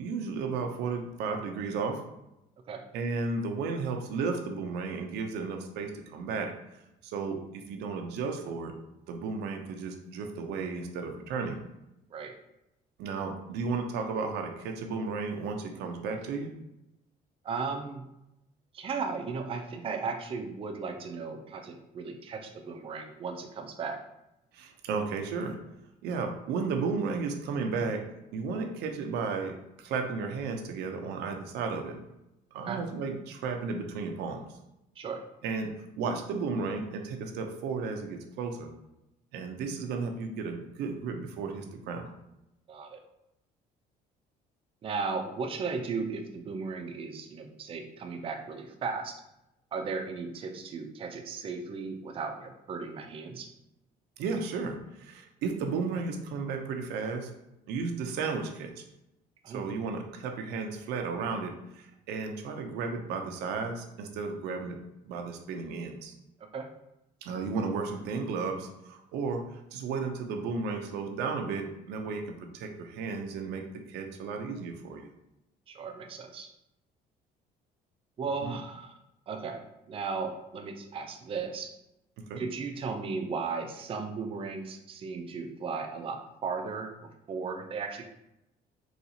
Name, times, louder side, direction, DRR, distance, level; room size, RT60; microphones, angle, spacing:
voice 1, 0.0-2.0 2.9-6.5 7.0-8.7 9.1-11.6 13.0-16.5 24.5-25.6 26.0-28.0 28.3-32.0 32.5-34.5 35.4-38.7 39.3-42.1 54.2-57.3 57.7-58.8 59.5-64.8 65.1-66.1 67.2-69.4 69.7-75.1 78.4-78.6 82.2-82.4, right 4 dB, 80° right, 4 dB, 0.5 m, -34 dB
voice 2, 17.4-18.0 18.7-24.0 32.6-32.8 35.0-35.2 42.7-43.0 44.8-49.2 49.7-53.5 59.4-59.7 66.5-66.7 75.7-76.5 78.2-78.9 79.3-79.6 79.9-81.7 82.4-86.9 87.3-88.1, right 4 dB, 35° right, 4 dB, 0.4 m, -36 dB
4.0 x 2.4 x 2.7 m, 0.88 s
cardioid pair, 110°, 17 cm